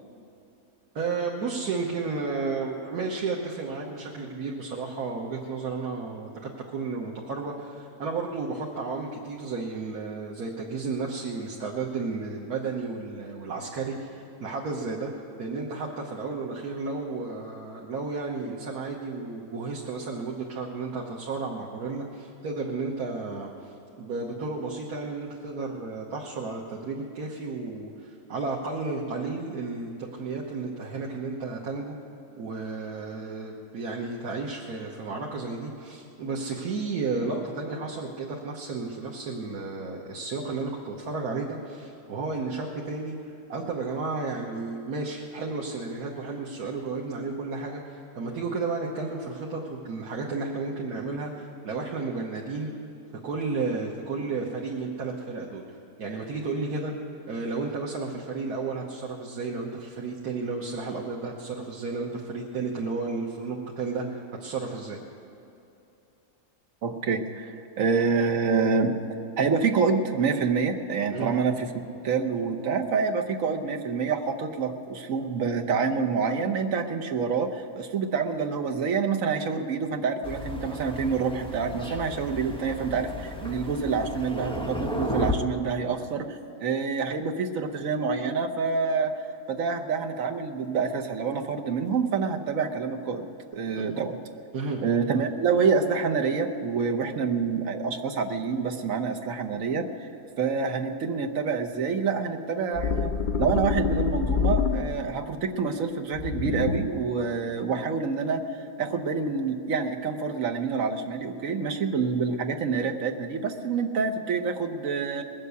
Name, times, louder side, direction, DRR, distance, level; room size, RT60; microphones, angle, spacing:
voice 1, 1.0-15.1 15.4-31.9 32.4-52.7 53.2-55.6 56.0-56.9 57.3-65.0 71.1-71.3 93.8-93.9 94.5-94.8, right 4 dB, 80° right, -2 dB, 1.7 m, -33 dB
voice 2, 66.8-69.0 69.4-71.7 72.0-89.1 89.5-93.2 93.5-94.2 94.8-100.1 100.4-103.1 103.4-108.4 108.8-115.2, right 5 dB, 60° right, 4 dB, 1.3 m, -27 dB
Thunder, 80.2-85.3, left 1 dB, 5° left, 0.8 m, -34 dB
Deep Growl, 102.7-105.2 106.1-107.1, left 5 dB, 55° left, 0.5 m, -27 dB
20.5 x 7.5 x 8.1 m, 2.8 s
omnidirectional pair, 1.6 m